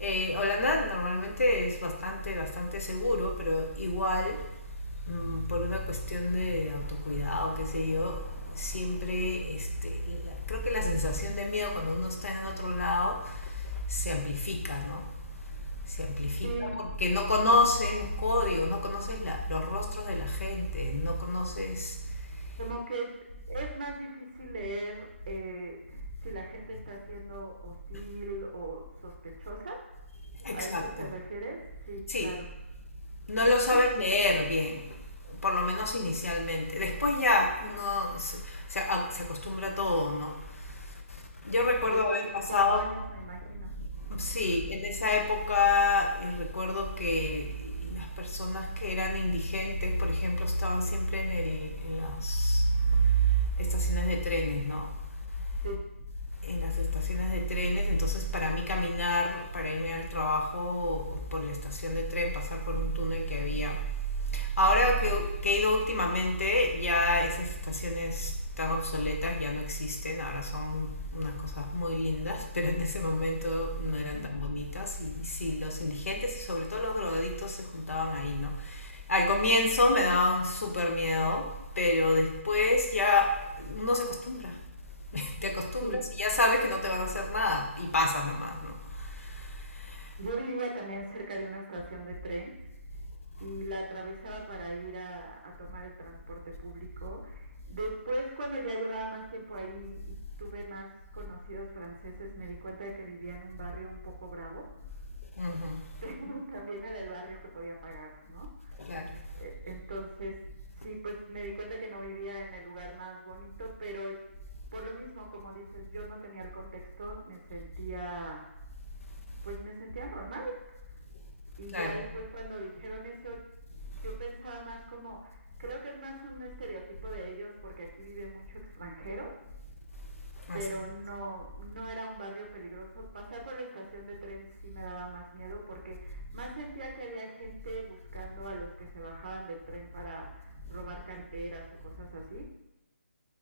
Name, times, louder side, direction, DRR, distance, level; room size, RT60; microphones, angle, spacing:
voice 1, 0.0-4.4 5.1-13.4 13.9-15.1 15.9-16.7 17.0-21.9 30.4-31.1 32.1-32.3 33.3-34.8 35.3-40.3 41.4-42.9 44.1-52.6 52.9-54.9 56.4-63.8 64.3-68.3 68.6-81.5 81.8-83.3 83.6-84.5 85.1-88.7 105.4-105.8 108.8-109.1 121.7-122.0 130.5-130.6, left 1 dB, 80° left, 2 dB, 0.7 m, -29 dB
voice 2, 16.4-16.8 22.6-23.1 23.5-29.8 30.5-31.6 31.8-32.5 33.7-33.8 41.8-43.7 44.4-44.6 55.6-55.8 74.1-74.3 85.8-86.0 90.2-92.5 93.4-100.1 100.4-104.6 106.0-108.7 109.3-110.3 110.8-114.2 114.7-118.4 119.4-120.6 121.6-123.4 124.0-129.3 130.5-142.4, right 2 dB, 35° right, 1 dB, 0.6 m, -40 dB
5.2 x 2.8 x 2.4 m, 0.94 s
hypercardioid pair, 175°, 7 cm